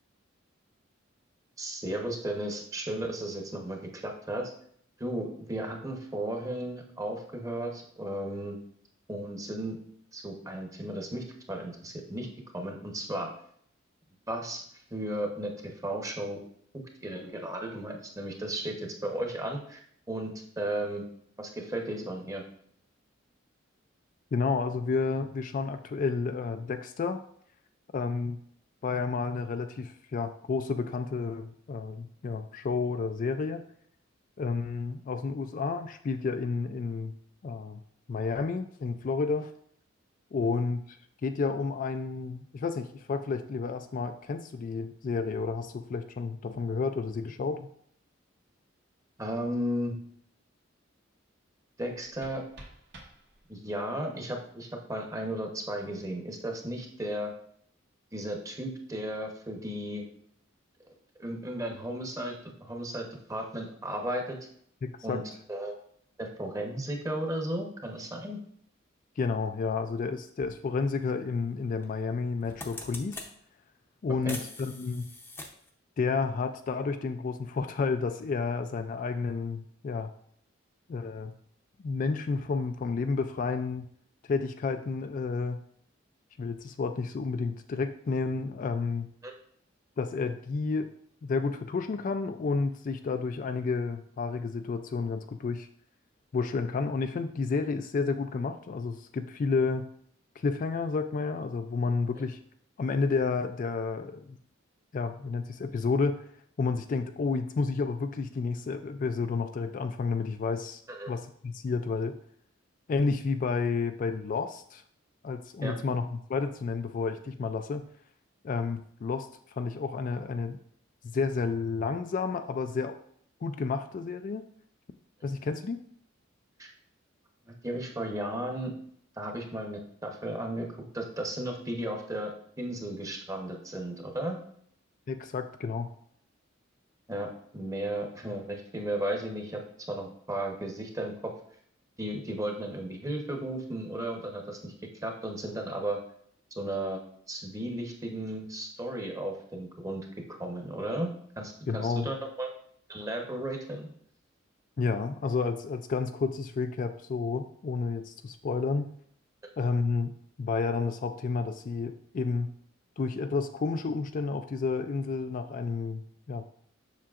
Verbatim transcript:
Servus Dennis, schön, dass es jetzt nochmal geklappt hat. Du, wir hatten vorhin aufgehört ähm, und sind zu einem Thema, das mich total interessiert, nicht gekommen. Und zwar, was für eine T V-Show guckt ihr denn gerade? Du meinst nämlich, das steht jetzt bei euch an. Und ähm, was gefällt dir so an ihr? Genau, also wir, wir schauen aktuell äh, Dexter. Ähm, war ja mal eine relativ ja, große, bekannte äh, ja, Show oder Serie ähm, aus den U S A, spielt ja in, in äh, Miami, in Florida und geht ja um einen, ich weiß nicht, ich frage vielleicht lieber erstmal, kennst du die Serie oder hast du vielleicht schon davon gehört oder sie geschaut? Ähm, Dexter, ja, ich habe ich hab mal ein oder zwei gesehen. Ist das nicht der, dieser Typ, der für die in irgendein Homicide, Homicide Department arbeitet und Exakt. äh, der Forensiker oder so? Kann das sein? Genau, ja, also der ist, der ist Forensiker in, in der Miami Metro Police und Okay. ähm, der hat dadurch den großen Vorteil, dass er seine eigenen ja, äh, Menschen vom, vom Leben befreien Tätigkeiten, äh, ich will jetzt das Wort nicht so unbedingt direkt nehmen, ähm, dass er die sehr gut vertuschen kann und sich dadurch einige haarige Situationen ganz gut durchwurschteln kann. Und ich finde, die Serie ist sehr, sehr gut gemacht. Also es gibt viele Cliffhanger, sagt man ja, also wo man wirklich am Ende der, der ja, wie nennt sich Episode, wo man sich denkt, oh, jetzt muss ich aber wirklich die nächste Episode noch direkt anfangen, damit ich weiß, was passiert, weil ähnlich wie bei, bei Lost, als, um jetzt Ja. mal noch eine zweite zu nennen, bevor ich dich mal lasse, ähm, Lost fand ich auch eine, eine sehr, sehr langsame, aber sehr gut gemachte Serie. Weiß nicht, kennst du die? Die habe ich vor Jahren, da habe ich mal eine Staffel angeguckt. Das, das sind doch die, die auf der Insel gestrandet sind, oder? Exakt, genau. Ja, mehr, recht viel mehr weiß ich nicht. Ich habe zwar noch ein paar Gesichter im Kopf, die, die wollten dann irgendwie Hilfe rufen, oder? Und dann hat das nicht geklappt und sind dann aber so einer zwielichtigen Story auf den Grund gekommen, oder? Kannst, kannst du da Genau. nochmal elaboraten? Ja, also als, als ganz kurzes Recap, so ohne jetzt zu spoilern, ähm, war ja dann das Hauptthema, dass sie eben durch etwas komische Umstände auf dieser Insel nach einem ja,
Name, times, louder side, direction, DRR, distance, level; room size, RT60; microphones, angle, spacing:
voice 1, 1.6-4.5 5.0-8.6 9.1-9.8 10.1-12.3 12.5-13.3 14.3-14.6 14.9-16.4 17.0-19.8 20.1-21.0 21.4-22.4 40.4-40.5 49.2-50.0 51.8-52.4 53.5-57.3 58.1-60.0 60.9-61.0 61.2-62.4 62.6-64.4 65.0-65.2 65.5-65.7 66.2-68.4 74.2-74.4 89.2-89.3 110.9-111.1 115.6-115.7 126.6-126.7 127.6-128.7 129.2-130.7 130.9-134.4 137.1-139.6 139.9-141.3 142.0-144.7 145.0-146.0 146.5-147.0 147.3-150.1 150.4-151.1 151.4-152.5 152.9-153.9, right 1 dB, 15° right, 2 dB, 0.9 m, -34 dB
voice 2, 24.3-27.2 27.9-28.4 28.8-33.6 34.4-37.1 37.4-37.8 38.1-39.5 40.3-41.0 41.2-47.7 64.8-65.2 69.2-73.2 74.0-75.1 76.0-80.1 80.9-81.3 81.8-83.9 84.3-85.6 86.4-89.1 90.0-90.9 91.2-95.7 96.3-99.9 100.4-102.4 102.8-104.4 104.9-106.2 106.6-110.8 111.1-112.2 112.9-114.8 115.2-117.9 118.4-120.6 121.0-123.0 123.4-124.5 125.2-125.8 135.1-135.9 151.7-152.1 154.8-158.9 159.6-160.1 160.4-162.5 163.0-166.4, left 4 dB, 40° left, 8 dB, 0.3 m, -31 dB
sound 1, 51.8-53.8, right 1 dB, 55° right, 1.1 m, -52 dB
sound 2, 70.4-70.5 71.8-72.0 72.3-73.3 74.2-75.7, left 2 dB, 10° left, 0.6 m, -42 dB
7.3 x 6.0 x 2.4 m, 0.65 s
head